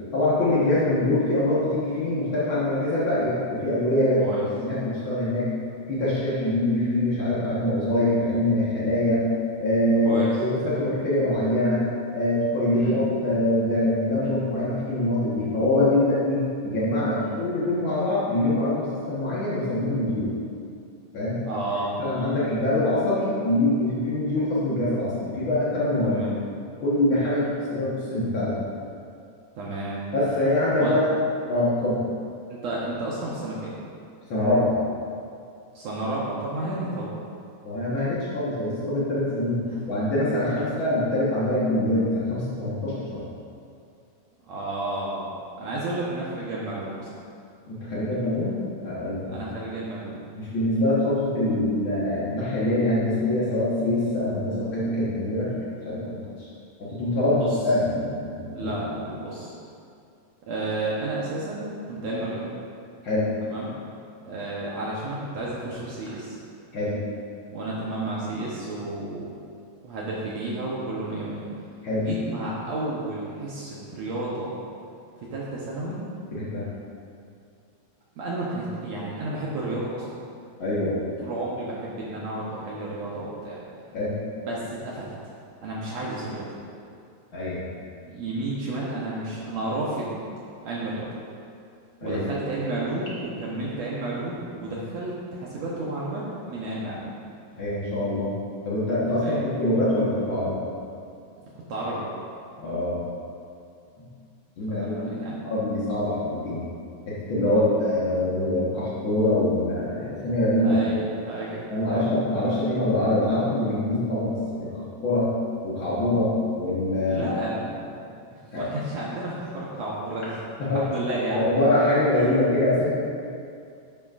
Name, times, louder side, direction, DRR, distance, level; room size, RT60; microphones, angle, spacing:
voice 1, 0.1-4.3 4.6-5.5 5.9-9.2 9.6-11.8 12.1-20.3 21.1-21.4 22.0-26.2 26.8-28.6 30.1-31.2 31.5-32.0 34.3-34.7 37.6-39.6 39.9-43.2 47.7-48.6 48.8-49.4 50.4-55.5 55.8-56.5 56.8-58.7 62.1-62.2 63.0-63.3 66.7-67.0 71.8-72.1 76.3-76.7 80.6-81.0 83.9-84.2 87.3-87.6 92.0-92.2 97.6-98.4 98.6-100.6 102.6-103.0 104.0-104.1 104.6-106.6 107.1-110.8 111.7-115.3 115.6-117.2 118.5-118.7 120.6-120.8 121.3-122.9, left 1 dB, 85° left, -9 dB, 1.1 m, -24 dB
voice 2, 21.4-21.9 26.0-26.3 29.6-30.0 30.8-30.9 32.5-33.8 35.7-37.1 39.7-39.8 40.5-40.7 44.5-45.3 45.6-47.1 49.3-50.2 57.3-57.6 58.5-59.5 60.5-62.4 63.4-63.8 64.2-66.4 67.5-69.3 69.8-71.5 72.0-74.5 75.2-76.0 78.2-80.1 80.7-83.6 84.4-85.1 85.6-86.4 88.1-90.1 90.6-91.1 92.0-97.1 99.2-99.5 101.5-102.1 104.7-105.4 107.4-107.6 110.6-112.1 117.1-118.0 118.3-120.4 120.7-121.4 122.2-122.3, right 2 dB, 80° right, -6 dB, 1.5 m, -32 dB
11.0 x 8.4 x 2.5 m, 2.4 s
omnidirectional pair, 4.5 m